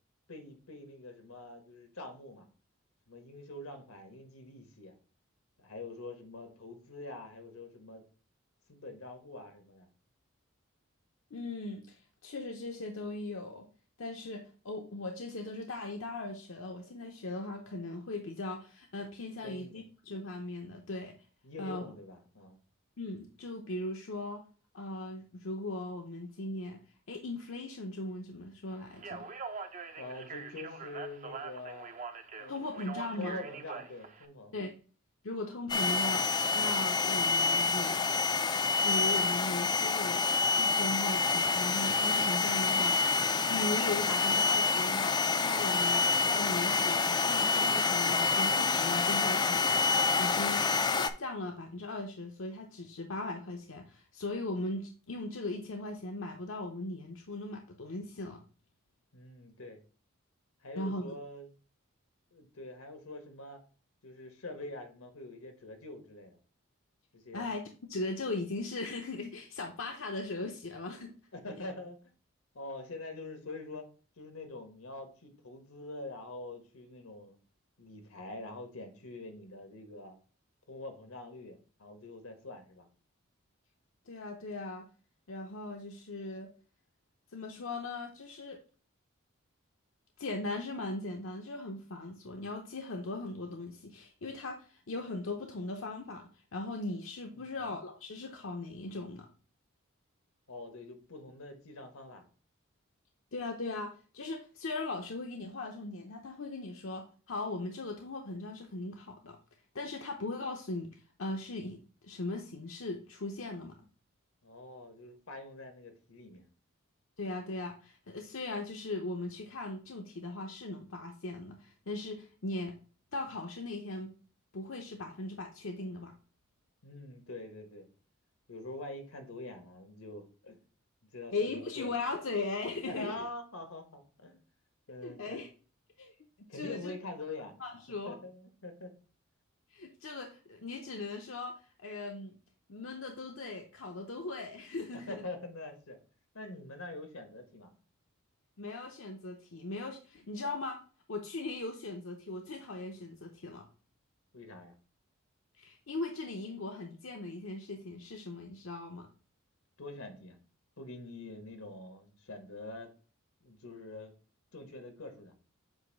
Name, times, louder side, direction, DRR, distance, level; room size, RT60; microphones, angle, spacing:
voice 1, 0.3-2.5 3.1-4.9 5.6-8.0 8.7-9.9 19.4-19.8 21.4-22.6 30.0-31.9 32.3-32.6 33.2-34.5 50.4-50.6 59.1-59.8 60.6-61.5 62.3-63.6 64.0-66.4 67.1-67.5 71.3-72.0 72.5-73.9 74.2-77.4 77.8-80.1 80.7-82.9 97.3-97.6 100.5-102.3 114.4-116.4 126.8-127.9 128.5-130.6 131.1-132.0 132.8-134.4 134.9-135.4 136.5-137.5 138.0-138.9 144.9-146.0 146.3-147.7 154.3-154.7 159.8-160.4 160.8-162.9 163.4-164.1 164.5-165.3, left 2 dB, 85° left, 7 dB, 1.4 m, -45 dB
voice 2, 11.3-13.7 14.0-21.1 21.6-21.8 23.0-24.4 24.7-29.3 32.5-33.4 34.5-34.7 35.2-36.3 36.5-38.0 38.8-40.2 40.6-43.0 43.5-49.8 50.2-50.6 50.9-58.4 60.8-61.1 67.3-67.6 67.9-71.1 84.1-84.9 85.3-86.5 87.3-88.6 90.2-99.3 103.3-109.4 109.7-111.8 112.0-113.8 117.2-122.8 123.1-124.1 124.5-126.1 131.3-133.3 135.0-135.5 136.0-136.1 136.5-136.9 137.6-138.2 139.7-141.5 141.8-142.4 142.7-145.3 148.6-150.8 151.1-153.6 155.6-159.1, left 2 dB, 65° left, 3 dB, 0.7 m, -39 dB
Speech, 28.9-34.3, right 5 dB, 35° right, 0.6 m, -43 dB
sound 1, 35.7-51.1, left 4 dB, 20° left, 0.4 m, -28 dB
8.0 x 2.7 x 5.3 m, 0.38 s
head